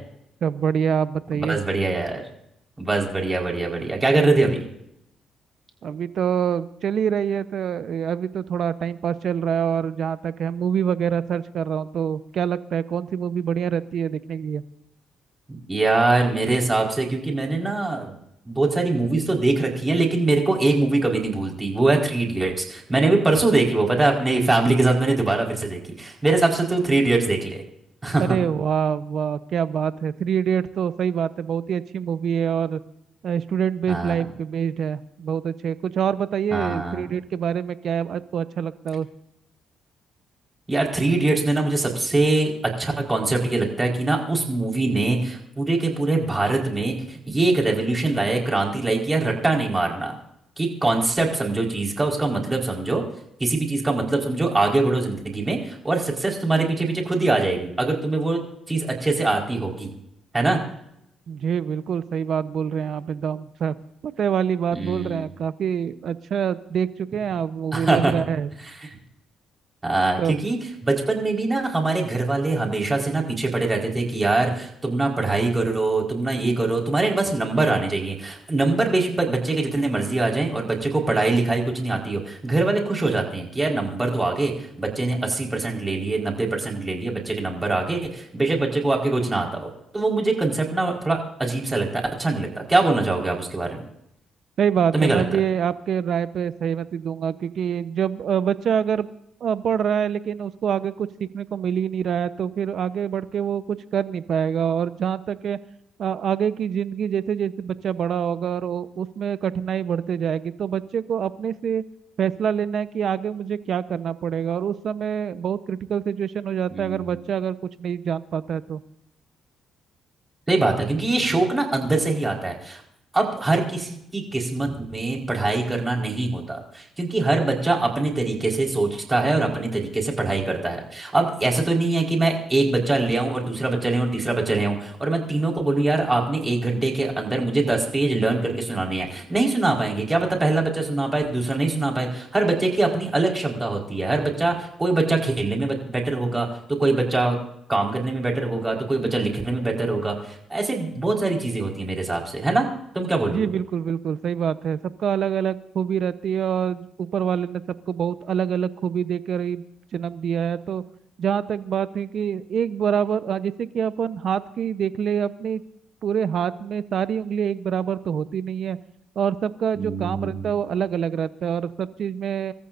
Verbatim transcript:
सब बढ़िया, आप बताइए। बस बढ़िया यार। बस बढ़िया बढ़िया बढ़िया, क्या कर रहे थे अभी? अभी तो चल ही रही है, तो अभी तो थोड़ा टाइम पास चल रहा है। और जहाँ तक है, मूवी वगैरह सर्च कर रहा हूँ। तो क्या लगता है, कौन सी मूवी बढ़िया रहती है देखने के लिए? यार मेरे हिसाब से, क्योंकि मैंने ना बहुत सारी मूवीज तो देख रखी हैं, लेकिन मेरे को एक मूवी कभी नहीं भूलती, वो है थ्री इडियट्स। मैंने अभी परसों देखी, वो पता है, अपने फैमिली के साथ मैंने दोबारा फिर से देखी। मेरे हिसाब से तो थ्री इडियट्स देख ले। अरे वाह वाह, क्या बात है! थ्री इडियट्स तो सही बात है, बहुत ही अच्छी मूवी है। और स्टूडेंट बेस्ड लाइफ पे हाँ बेस्ड है। बहुत अच्छे। कुछ और बताइए थ्री हाँ। इडियट के बारे में, क्या है आपको अच्छा लगता है उस? यार थ्री इडियट्स में ना मुझे सबसे अच्छा कॉन्सेप्ट ये लगता है कि ना उस मूवी ने पूरे के पूरे भारत में ये एक रेवोल्यूशन लाया है, क्रांति लाई कि यार रट्टा नहीं मारना। कि कॉन्सेप्ट समझो चीज का, उसका मतलब समझो, किसी भी चीज का मतलब समझो, आगे बढ़ो जिंदगी में और सक्सेस तुम्हारे पीछे पीछे खुद ही आ जाएगी अगर तुम्हें वो चीज अच्छे से आती होगी। है ना? जी बिल्कुल सही बात बोल रहे हैं आप, एकदम सर पते वाली बात बोल रहे हैं। हम्म। काफी अच्छा देख चुके हैं आप मूवी, लग रहा है। आ, तो क्योंकि बचपन में भी ना हमारे घर वाले हमेशा से ना पीछे पड़े रहते थे कि यार तुम ना पढ़ाई करो, तुम ना ये करो, तुम्हारे बस नंबर आने चाहिए। नंबर बेशक बच्चे के जितने मर्जी आ जाएं और बच्चे को पढ़ाई लिखाई कुछ नहीं आती हो, घर वाले खुश हो जाते हैं कि यार नंबर तो आ गए, बच्चे ने अस्सी परसेंट ले लिए, नब्बे परसेंट ले लिए, बच्चे के नंबर आ गए, बेशक बच्चे को आपके कुछ ना आता हो। तो वो मुझे कंसेप्ट ना थोड़ा अजीब सा लगता है, अच्छा नहीं लगता। क्या बोलना चाहोगे आप उसके बारे में? सही बात है, तुम्हें क्या मैं लगता भी है? आपके राय पे सहमति दूंगा। क्योंकि जब अ, बच्चा अगर अ, पढ़ रहा है लेकिन उसको आगे कुछ सीखने को मिल ही नहीं रहा है, तो फिर आगे बढ़ के वो कुछ कर नहीं पाएगा। और जहाँ तक है, अ, आगे की जिंदगी जैसे जैसे बच्चा बड़ा होगा और वो- उसमें कठिनाई बढ़ते जाएगी, तो बच्चे को अपने से फैसला लेना है कि आगे मुझे क्या करना पड़ेगा। और उस समय बहुत क्रिटिकल सिचुएशन हो जाता है अगर हम्म। बच्चा अगर कुछ नहीं जान पाता है तो। सही बात है, क्योंकि ये शौक ना अंदर से ही आता है। अब हर किसी की किस्मत में पढ़ाई करना नहीं होता, क्योंकि हर बच्चा अपने तरीके से सोचता है और अपने तरीके से पढ़ाई करता है। अब ऐसा तो नहीं है कि मैं एक बच्चा ले आऊं और दूसरा बच्चा ले आऊं और तीसरा बच्चा ले आऊं और मैं तीनों को बोलूं यार आपने एक घंटे के अंदर मुझे दस पेज लर्न करके सुनाने हैं। नहीं सुना पाएंगे, क्या पता पहला बच्चा सुना पाए, दूसरा नहीं सुना पाए। हर बच्चे की अपनी अलग क्षमता होती है। हर बच्चा, कोई बच्चा खेलने में बेटर होगा तो कोई बच्चा काम करने में बेटर होगा तो कोई बच्चा लिखने में बेटर होगा। ऐसे बहुत सारी चीजें होती हैं मेरे हिसाब से। है ना? तुम क्या जी बोलोगे? बिल्कुल बिल्कुल सही बात है, सबका अलग अलग खूबी रहती है। और ऊपर वाले ने सबको बहुत अलग अलग खूबी देकर ही जन्म दिया है। तो जहाँ तक बात है कि एक बराबर, अ, जैसे कि अपन हाथ की देख ले, अपने पूरे हाथ में सारी उंगलियां एक बराबर तो होती नहीं है। और सबका जो काम रहता है वो अलग अलग रहता है। और सब चीज़ में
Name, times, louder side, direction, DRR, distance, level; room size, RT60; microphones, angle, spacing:
voice 1, 0.4-1.6 5.8-14.6 28.2-32.8 33.2-39.1 61.3-63.7 64.0-68.5 70.2-70.3 94.6-99.1 99.4-105.6 106.0-111.8 112.2-118.8 153.2-159.6 159.9-160.8 161.2-165.6 166.0-168.8 169.2-172.5, right 8 dB, 60° right, 13 dB, 0.9 m, -25 dB
voice 2, 1.3-2.2 2.8-4.7 15.5-18.2 18.5-27.6 28.0-28.3 33.9-34.2 36.5-37.0 40.7-42.5 42.8-50.1 50.6-53.0 53.4-58.4 58.7-59.9 60.3-60.6 64.7-65.2 67.7-68.1 68.8-68.9 69.8-93.8 94.9-95.2 116.7-117.2 120.5-122.8 123.1-146.5 146.8-147.4 147.7-152.7 152.9-153.4 169.8-170.5, right 2 dB, 20° right, 0 dB, 4.6 m, -23 dB
26.5 x 14.0 x 2.6 m, 0.78 s
cardioid pair, 90°, 0 cm